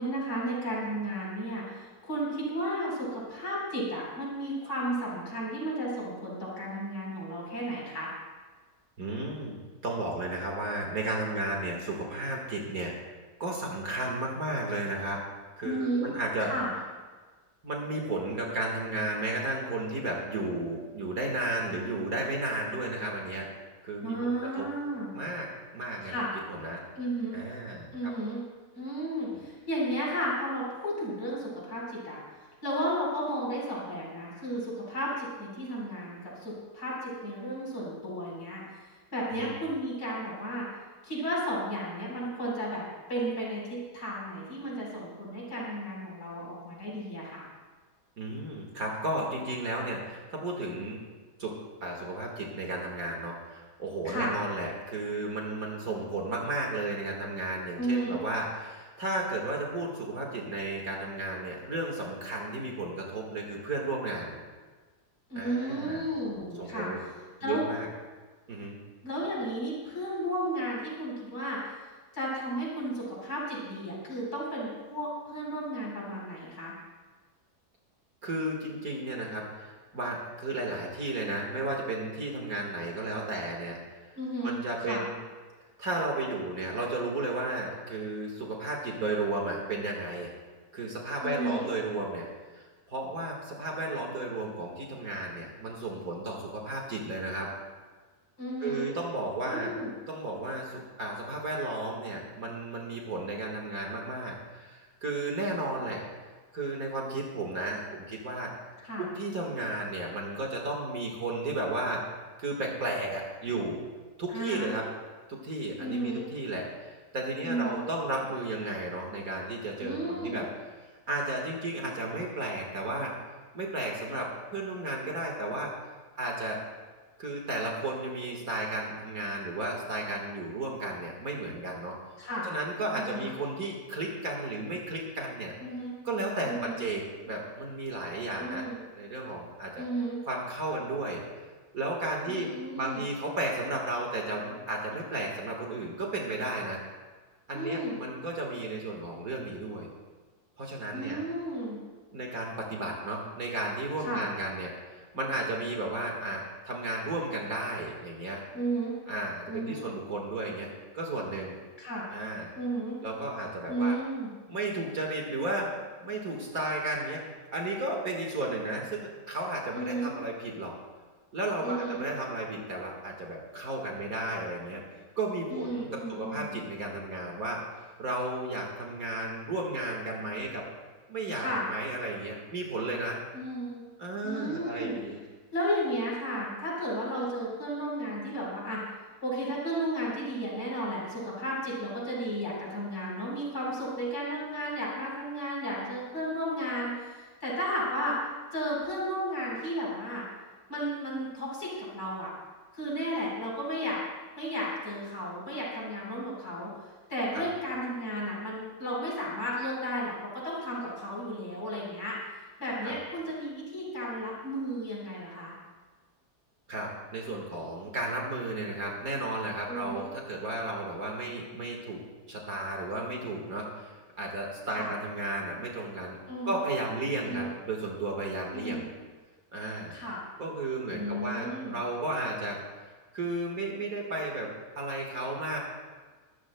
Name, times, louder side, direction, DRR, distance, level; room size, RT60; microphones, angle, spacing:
voice 1, 0.0-8.1 15.6-16.1 16.4-16.7 24.0-25.1 26.0-26.3 26.9-27.4 27.9-28.4 28.8-32.2 32.6-40.7 41.0-42.8 43.1-47.4 54.0-54.3 57.8-58.2 65.3-66.9 67.4-67.6 69.0-71.7 72.1-76.7 84.1-85.0 91.2-91.7 98.4-98.9 99.5-99.9 108.8-109.1 114.3-114.7 115.8-116.2 117.4-117.8 119.8-120.4 132.2-132.5 132.9-133.3 135.6-136.0 136.5-136.8 138.4-138.8 139.8-140.2 142.3-143.0 147.5-148.0 150.9-151.8 154.0-154.2 158.5-159.0 159.5-159.8 161.8-162.0 162.5-163.0 163.7-164.3 169.7-170.2 171.6-172.1 175.5-176.5 181.4-181.7 183.3-183.8 184.2-185.0 185.5-188.8 189.2-198.2 198.5-200.3 200.7-202.3 202.7-204.0 204.4-206.7 207.1-212.2 212.6-215.5 219.7-220.1 224.7-224.9 226.3-226.6 227.3-227.5 228.5-228.9 229.9-230.2 230.9-231.8, right 1 dB, 70° left, -5 dB, 4.8 m, -33 dB
voice 2, 9.0-13.0 13.4-15.2 15.6-16.5 17.6-23.5 23.8-24.7 25.1-26.1 26.5-26.8 27.3-27.9 29.3-29.4 39.3-39.5 48.2-51.0 51.4-64.4 65.4-66.0 66.6-67.0 67.4-67.9 68.5-68.8 78.2-83.8 84.4-85.1 85.8-90.3 90.7-92.3 92.5-97.5 98.6-99.8 100.1-106.0 106.5-108.5 109.0-112.0 112.4-113.8 114.2-114.9 115.3-116.7 117.1-120.5 121.1-123.1 123.5-125.7 126.2-126.6 127.2-132.0 132.4-135.5 136.0-138.7 139.0-139.8 140.3-141.2 141.7-146.8 147.5-149.9 150.6-151.2 152.1-158.4 159.1-161.6 162.1-162.5 163.0-164.0 164.5-165.7 166.0-167.2 167.5-170.8 171.3-174.8 175.2-177.6 178.0-180.7 181.1-183.2 184.0-185.2 207.3-207.4 212.8-213.0 216.7-222.0 222.3-226.2 226.4-228.9 229.5-230.0 230.4-232.6 233.1-235.6, right 2 dB, 60° right, -1 dB, 2.1 m, -33 dB
23.5 x 13.5 x 2.2 m, 1.4 s
omnidirectional pair, 1.7 m